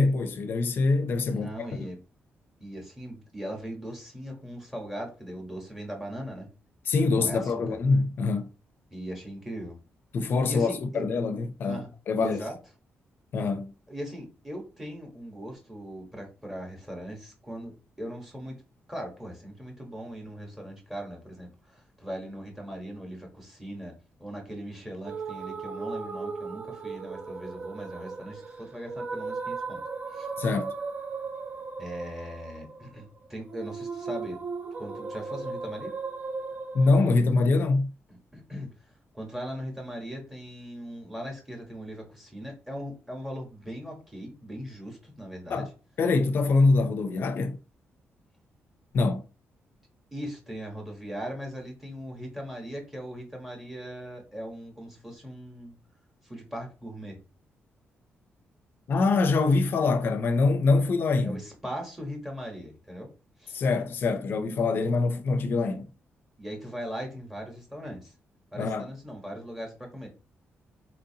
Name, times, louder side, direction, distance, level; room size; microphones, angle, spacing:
voice 1, 0.0-1.5 6.9-8.5 10.1-12.4 13.3-13.7 30.4-30.7 36.7-37.9 45.5-45.7 46.0-47.6 48.9-49.2 58.9-61.4 63.5-65.9 68.6-68.9, left 3 dB, 50° left, 0.5 m, -24 dB
voice 2, 1.3-2.0 2.6-6.5 7.1-7.6 8.9-9.8 10.4-11.1 11.6-11.9 12.2-12.5 13.9-18.6 18.9-23.9 24.2-29.8 30.1-30.3 31.8-34.4 34.8-35.9 38.1-38.7 39.1-45.7 50.1-55.8 56.2-57.2 61.2-63.1 63.4-63.6 66.4-68.1 68.5-70.1, equal, 5° right, 1.1 m, -39 dB
sound 1, 25.0-37.1, right 4 dB, 35° right, 0.4 m, -37 dB
4.2 x 2.6 x 2.7 m
wide cardioid pair, 155°, 5 cm